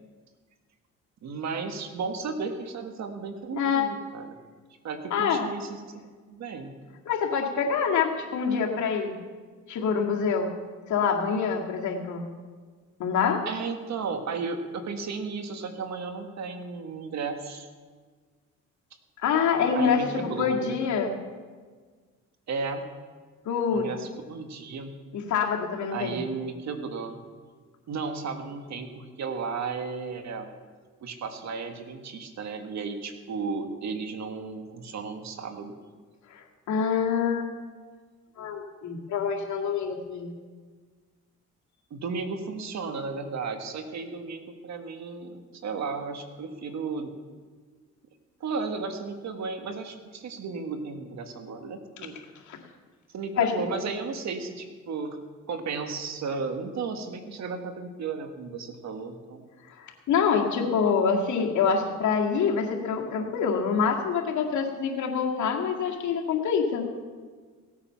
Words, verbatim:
Mas bom saber que está sendo bem tranquilo, é. cara. Espero que continue assim bem. Mas você pode pegar, né? Tipo, um dia pra ir, tipo, no museu. Sei lá, amanhã, por exemplo. Não dá? É, então. Aí eu, eu pensei nisso, só que amanhã não tem ingresso. Ah, é ingresso tipo por dia? É. Uh. Ingresso por dia. E sábado também não tem? Aí me quebrou. Não, sábado não tem, porque lá é... O espaço lá é adventista, né? E aí, tipo, eles não funcionam no sábado. Ah, ah provavelmente não domingo também. Domingo funciona, na verdade. Só que aí domingo, pra mim, sei lá, eu acho que eu prefiro... Pô, agora você me pegou, hein? Mas acho que não sei se domingo tem ingresso agora, né? Você me pegou, mas aí eu não sei se, tipo, compensa... Então, se bem que a estrada tá tranquila, né? Como você falou, então... Não, e tipo, assim, eu acho que pra ir vai ser tra- tranquilo. No máximo vai pegar o trânsito pra voltar, mas eu acho que ainda compensa.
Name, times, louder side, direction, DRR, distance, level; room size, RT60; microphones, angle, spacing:
voice 1, 1.2-4.4 4.8-6.7 13.4-17.7 19.7-20.7 22.5-22.9 23.7-24.9 25.9-27.2 27.9-30.5 31.0-35.7 41.9-47.1 48.4-52.2 53.1-55.2 55.5-59.5, right 4 dB, 65° right, 7 dB, 1.6 m, -34 dB
voice 2, 3.6-3.9 5.1-5.4 7.1-9.2 9.7-10.5 10.9-12.2 13.0-13.4 19.2-20.1 20.4-21.2 23.5-23.8 25.1-26.2 36.3-37.5 38.4-40.3 52.5-52.6 53.4-53.5 60.1-66.9, left 6 dB, 70° left, 1 dB, 2.0 m, -26 dB
17.5 x 8.9 x 5.8 m, 1.5 s
cardioid pair, 90°, 30 cm